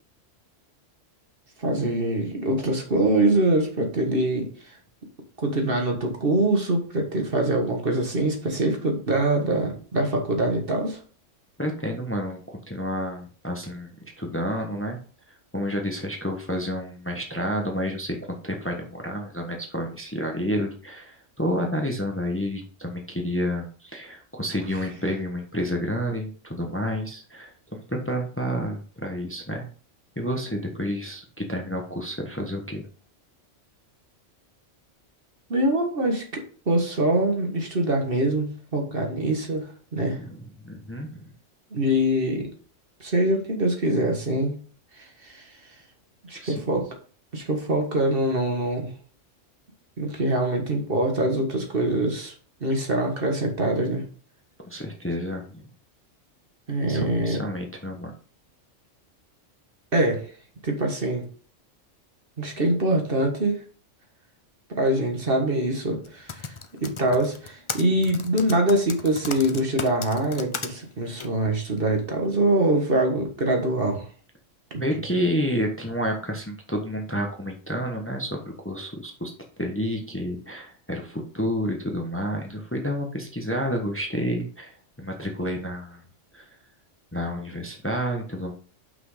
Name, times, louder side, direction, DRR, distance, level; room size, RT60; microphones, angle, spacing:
voice 1, 1.6-4.7 5.4-11.0 35.5-40.2 41.7-42.5 43.0-44.6 44.9-45.5 46.3-46.9 47.3-48.9 50.0-52.3 52.6-54.0 56.7-57.4 59.9-60.3 60.6-61.3 62.4-63.6 64.7-66.5 66.8-74.1 74.7-74.8, right 1 dB, 50° right, 2 dB, 1.7 m, -24 dB
voice 2, 11.6-15.0 15.3-18.2 18.4-29.7 30.2-32.9 40.1-41.3 46.3-46.6 54.6-55.7 56.9-58.1 74.8-79.3 79.6-86.0 86.3-86.5 87.1-88.5, equal, 10° left, 2 dB, 1.1 m, -30 dB
Typing, 66.0-70.7 71.2-71.3, left 4 dB, 35° left, 0.6 m, -34 dB
6.0 x 5.9 x 5.0 m, 0.41 s
omnidirectional pair, 1.3 m